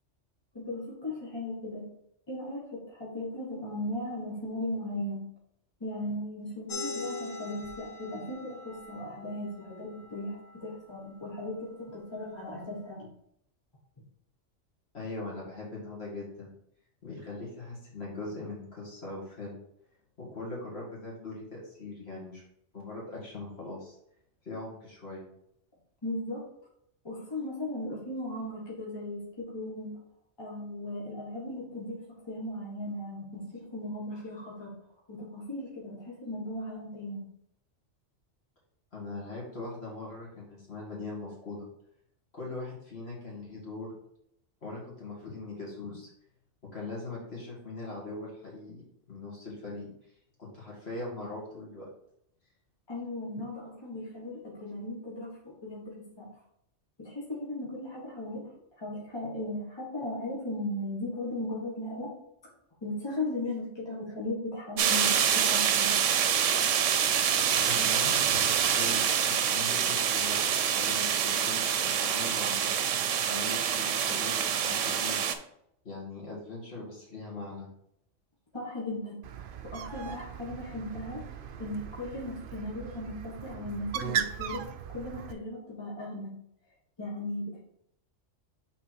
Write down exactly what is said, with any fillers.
كنت بفكر في حاجة كده. ايه رأيك في التحديات اللي تبقى مبنية على سيناريو معين؟ يعني مش مجرد لعبة وخلاص، لأ يبقى فيه كده قصة وأحداث وحاجات بيح- بتحصل والحاجات دي انت بتتصرف على أساسها. أيوة، أنا بحب النوع ده جدا. بيخليك تحس إنك جزء من قصة أو فيلم، وكل قرار بتاخده ليه تأثير، يعني مش مجرد أكشن وخلاص. في عمق شوية. بالظبط. وخصوصا مثلا لما يبقى فيه مغامرة كده زي سكيب روم، أو الألعاب اللي بتديك شخصية معينة وتمشيك في مغامرة فيها خطر وتفاصيل كده، بتحس إنك جوه عالم تاني. أنا لعبت واحدة مرة كان اسمها المدينة المفقودة. كل واحد فينا كان ليه دور، وأنا كنت المفروض إني جاسوس، وكان لازم أكتشف مين العدو الحقيقي من وسط الفريق. كنت حرفيا مرعوب طول الوقت. أيوة، النوع ده أصلا بيخلي الأدرينالين تضرب فوق بجد في السقف. بتحس كده إن كل حاجة حواليك حواليك حقيقية، حتى لو عارف إن دي برضه مجرد لعبة. وبتشغل دماغك كده وبتخليك بتحلم وتفكر. أنا مرة حسيت إني كنت بعيش فيلم مغامرة عايش وسط جزر مستحيلة، يعني أدفنتشر بس ليها معنى. صح جدا. وأكتر بقى حاجة بحبها إن كل ما السيناريو كان مختلف عن الناس اللي بتشارك، كل ما التجربة بتبقى أغنى. يعني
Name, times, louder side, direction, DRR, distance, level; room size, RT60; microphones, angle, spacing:
voice 1, 0.5-1.9 2.3-5.2 5.8-13.1 26.0-26.5 27.0-30.0 30.4-34.7 35.1-37.3 52.9-56.3 57.0-58.5 58.8-62.1 62.8-65.9 78.5-79.2 79.6-81.3 81.6-86.3 87.0-87.6, left 1 dB, 20° left, -5 dB, 1.5 m, -37 dB
sound 1, 6.7-11.9, left 3 dB, 75° left, 1.4 m, -43 dB
voice 2, 14.9-16.5 17.0-19.6 20.2-22.4 22.7-24.0 24.4-25.3 38.9-41.7 42.3-43.9 44.6-46.1 46.7-48.8 49.1-49.9 50.4-51.9 67.6-71.6 72.0-72.7 73.3-75.2 75.8-77.7, left 2 dB, 55° left, -5 dB, 2.3 m, -40 dB
sound 2, 64.8-75.4, right 8 dB, 85° right, 1.0 m, -26 dB
Bird, 79.2-85.3, right 9 dB, 60° right, 0.6 m, -38 dB
5.9 x 4.0 x 4.5 m, 0.74 s
omnidirectional pair, 1.3 m